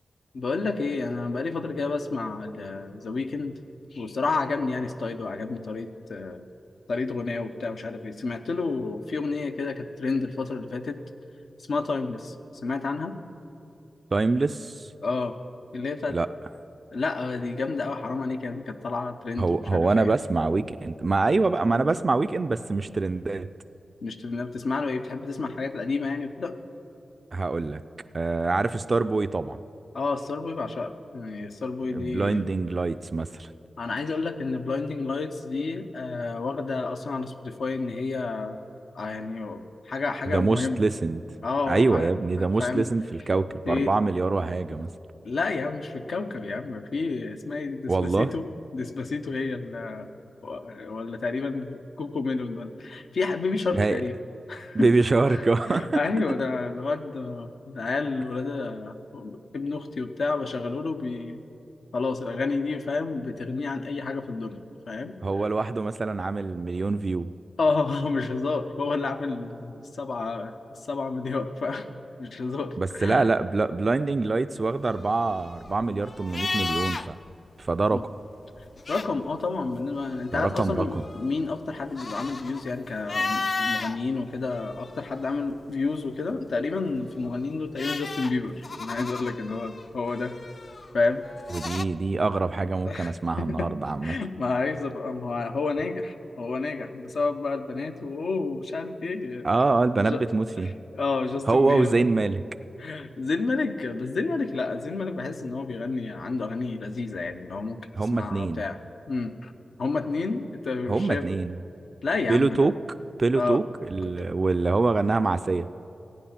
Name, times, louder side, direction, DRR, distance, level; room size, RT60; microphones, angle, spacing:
voice 1, 0.3-3.6 3.9-6.4 6.9-11.0 11.7-12.4 12.6-13.2 15.0-15.3 15.7-16.2 16.9-20.1 24.0-26.5 29.9-32.5 33.8-38.6 38.9-40.8 41.4-42.1 42.4-42.8 43.7-43.9 45.2-48.5 48.7-50.1 50.4-54.2 54.5-54.9 55.3-61.4 61.9-65.2 67.6-70.5 70.8-71.9 72.2-73.3 77.9-78.0 78.9-90.3 90.9-91.2 92.8-93.7 94.0-99.5 100.0-100.2 100.6-102.1 102.8-107.8 108.1-108.8 109.1-109.5 109.8-111.3 112.0-112.7 113.3-113.6 114.0-114.3, left 3 dB, 80° left, 6 dB, 0.7 m, -30 dB
voice 2, 14.1-14.9 16.1-16.3 19.4-23.5 27.3-27.8 28.1-29.6 31.9-33.5 40.3-41.2 41.7-44.9 47.9-48.3 53.7-54.0 54.7-56.0 65.2-67.3 72.8-77.1 77.6-78.1 80.3-81.0 91.5-94.1 99.4-100.7 101.5-102.4 108.0-108.6 110.9-111.6 112.3-112.7 113.2-115.7, right 3 dB, 50° right, 11 dB, 0.3 m, -24 dB
sound 1, 74.8-77.3 77.6-77.8 78.6-79.5 80.0-84.0 84.5-85.5 87.0-91.8, left 3 dB, 55° left, 0.3 m, -34 dB
15.5 x 9.1 x 5.8 m, 2.7 s
cardioid pair, 50°, 0 cm